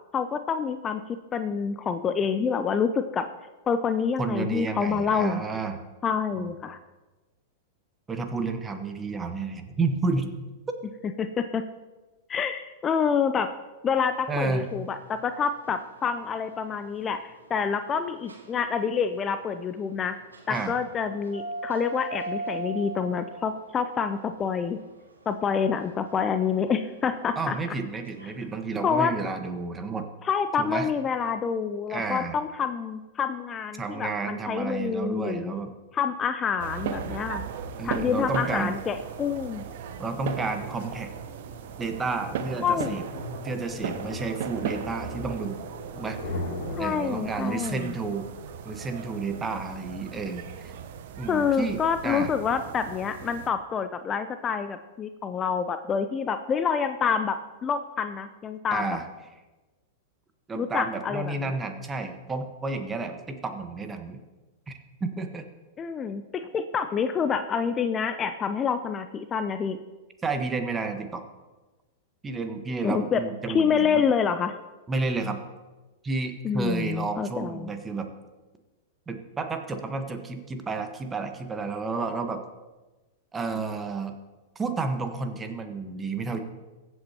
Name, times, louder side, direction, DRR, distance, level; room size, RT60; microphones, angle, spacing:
voice 1, 0.1-1.0 1.3-3.3 3.7-5.4 6.0-6.8 11.2-11.6 12.3-13.5 13.8-20.2 20.5-24.8 25.3-27.6 28.8-29.2 30.2-35.5 35.9-37.5 37.8-39.6 42.6-43.0 46.7-48.0 51.3-59.0 60.6-61.5 65.8-69.8 72.8-73.2 73.5-74.6 76.4-77.7, left 6 dB, 25° left, 9 dB, 0.5 m, -27 dB
voice 2, 4.2-5.8 6.4-6.5 8.1-10.3 14.3-14.7 20.5-20.7 27.3-30.1 30.6-30.9 31.9-32.4 33.8-35.7 37.8-38.7 40.0-41.1 41.8-43.0 43.4-45.6 45.9-46.3 46.8-48.3 48.6-50.7 51.2-52.3 58.7-59.0 60.5-64.2 64.7-64.8 65.0-65.4 70.2-71.2 72.2-74.0 74.9-75.4 76.0-78.1 79.1-82.4 83.3-84.1 84.5-86.4, right 3 dB, 15° right, 6 dB, 1.3 m, -31 dB
sound 1, 13.9-28.8, right 3 dB, 85° right, 1.9 m, -43 dB
sound 2, 36.6-53.5, right 8 dB, 60° right, 0.9 m, -37 dB
sound 3, 38.4-47.8, left 2 dB, 65° left, 2.9 m, -40 dB
22.5 x 8.0 x 2.9 m, 1.2 s
figure-of-eight pair, 100°, 0 cm